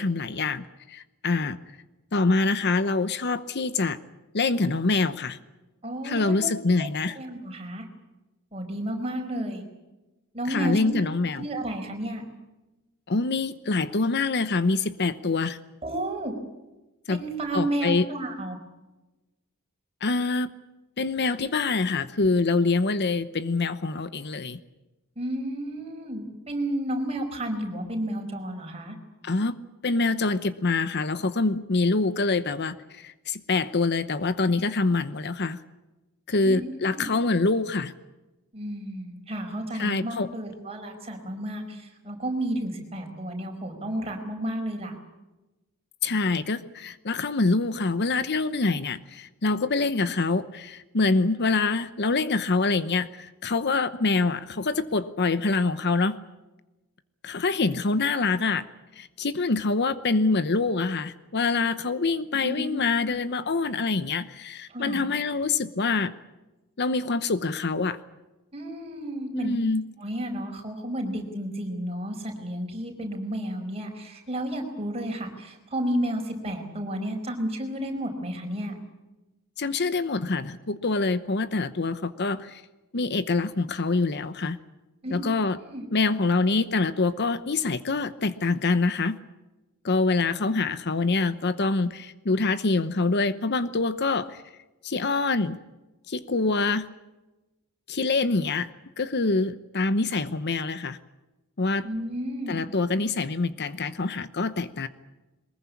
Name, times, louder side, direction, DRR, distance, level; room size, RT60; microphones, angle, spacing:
voice 1, 0.0-1.6 2.1-4.0 4.3-5.4 6.0-7.2 10.5-11.5 13.1-15.6 17.1-17.2 17.5-18.1 20.0-20.5 21.0-24.6 29.2-29.6 29.8-35.6 36.3-37.9 39.7-40.3 46.0-56.2 57.2-58.7 59.0-66.1 66.8-68.0 69.3-69.9 79.6-82.6 82.9-84.6 85.1-85.6 85.9-89.2 89.8-94.4 94.8-95.6 96.1-96.9 97.9-98.7 99.0-101.0 101.6-101.9 102.5-104.9, left 3 dB, 50° left, 13 dB, 0.9 m, -25 dB
voice 2, 5.8-6.9 7.1-7.8 8.5-9.6 10.3-11.0 11.4-12.2 15.8-16.3 17.1-18.6 25.2-29.0 36.4-36.6 36.9-37.1 38.5-45.0 62.4-62.9 64.7-65.1 68.5-69.5 70.0-78.7 85.0-85.2 85.7-85.8 101.8-102.6, right 1 dB, 30° right, 3 dB, 4.9 m, -32 dB
23.0 x 20.5 x 8.6 m, 1.1 s
head